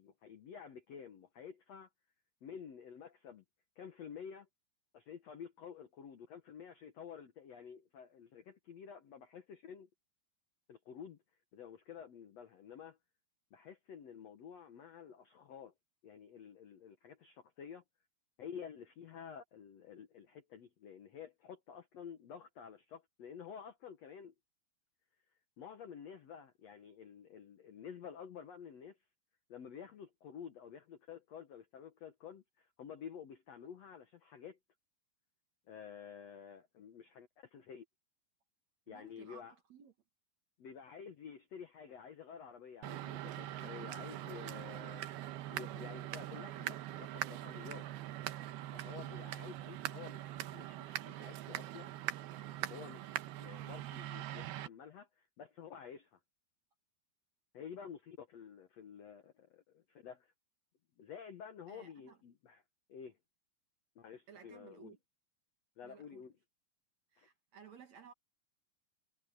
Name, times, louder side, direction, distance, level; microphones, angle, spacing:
voice 1, 0.0-1.9 2.4-3.4 3.7-4.5 4.9-9.9 10.7-11.2 11.5-13.0 13.5-15.7 16.0-17.8 18.4-24.3 25.6-29.0 29.5-34.6 35.7-37.8 38.9-39.5 40.6-45.1 45.5-47.8 48.7-51.9 52.6-56.2 57.5-60.3 61.0-62.6 62.9-63.2 63.9-64.9 65.8-66.4 67.2-67.3, left 7 dB, 85° left, 1.4 m, -51 dB
voice 2, 38.9-39.9 61.7-62.2 64.3-65.0 65.8-66.3 67.1-68.1, right 7 dB, 55° right, 2.2 m, -57 dB
sound 1, 42.8-54.7, right 14 dB, 75° right, 2.7 m, -42 dB
omnidirectional pair, 5.0 m